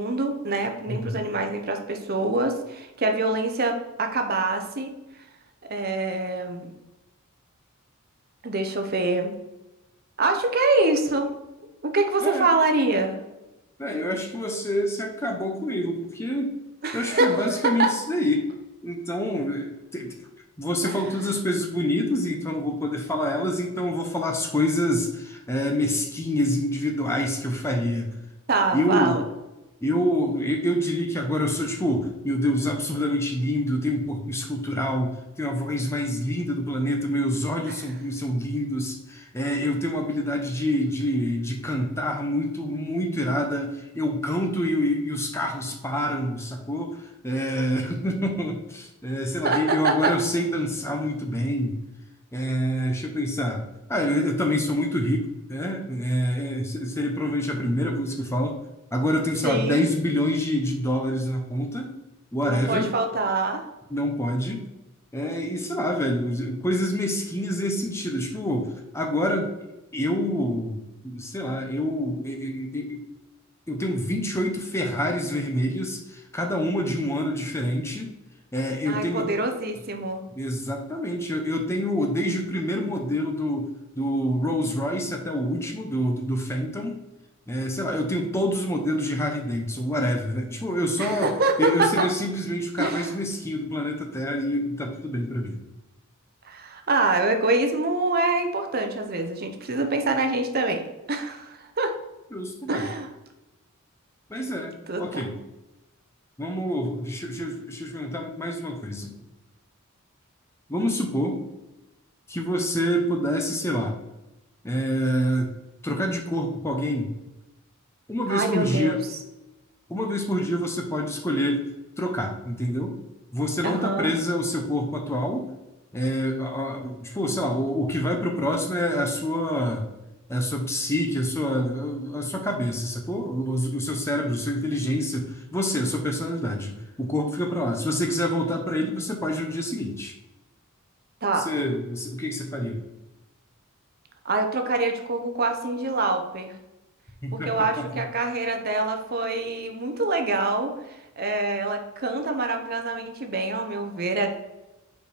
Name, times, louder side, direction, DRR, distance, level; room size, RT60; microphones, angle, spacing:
voice 1, 0.0-4.9 5.7-6.7 8.4-9.3 10.2-11.3 11.8-13.2 16.8-17.9 20.8-21.0 28.5-29.2 49.4-50.1 59.4-59.9 62.5-63.6 78.9-80.2 91.0-92.1 92.8-93.1 96.4-100.8 101.1-101.9 102.7-103.1 104.9-105.2 118.3-119.0 123.6-124.1 141.2-141.5 144.2-146.5 147.3-154.4, right 2 dB, 45° right, 5 dB, 0.8 m, -25 dB
voice 2, 0.9-1.3 12.2-12.5 13.8-16.6 16.9-18.4 18.8-20.3 20.6-28.1 28.7-29.2 29.8-51.8 52.3-58.6 58.9-61.9 62.3-62.9 63.9-64.6 65.1-69.5 69.9-73.0 73.7-78.1 78.5-79.3 80.3-87.0 87.5-91.3 91.6-95.6 102.3-102.9 104.3-105.4 106.4-109.1 110.7-111.4 112.3-114.0 114.6-115.5 115.8-117.1 118.1-119.0 119.9-121.7 122.0-123.0 123.3-125.5 125.9-129.9 130.3-140.1 141.4-142.8 147.2-148.0, equal, 10° left, 3 dB, 0.8 m, -27 dB
5.4 x 4.5 x 4.9 m, 0.98 s
head